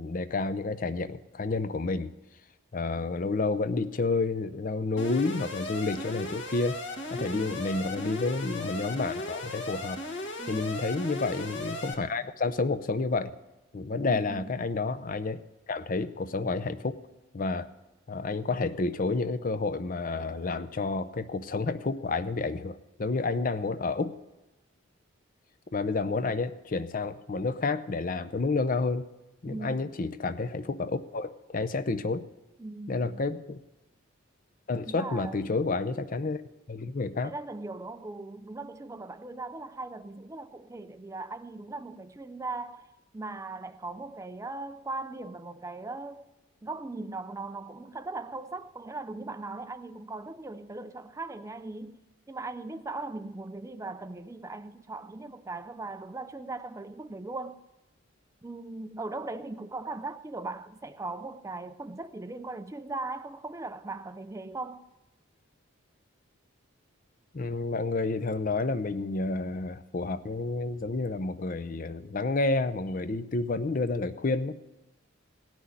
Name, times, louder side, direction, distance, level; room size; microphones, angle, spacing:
voice 1, 0.0-2.1 2.7-6.8 7.1-10.0 10.5-13.3 13.7-15.4 15.7-17.0 17.3-17.7 18.1-24.1 25.7-29.1 29.4-32.3 32.9-33.6 34.7-36.4 36.7-37.3 67.3-74.6, left 3 dB, 40° left, 0.5 m, -30 dB
Alarm, 5.0-11.9, left 2 dB, 60° left, 1.6 m, -37 dB
voice 2, 7.2-7.6 10.4-10.8 14.1-14.5 29.5-29.8 32.6-33.3 34.8-35.4 37.2-46.3 46.6-52.0 52.3-57.6 58.4-64.8, right 3 dB, 15° right, 0.4 m, -39 dB
17.0 x 6.2 x 9.6 m
head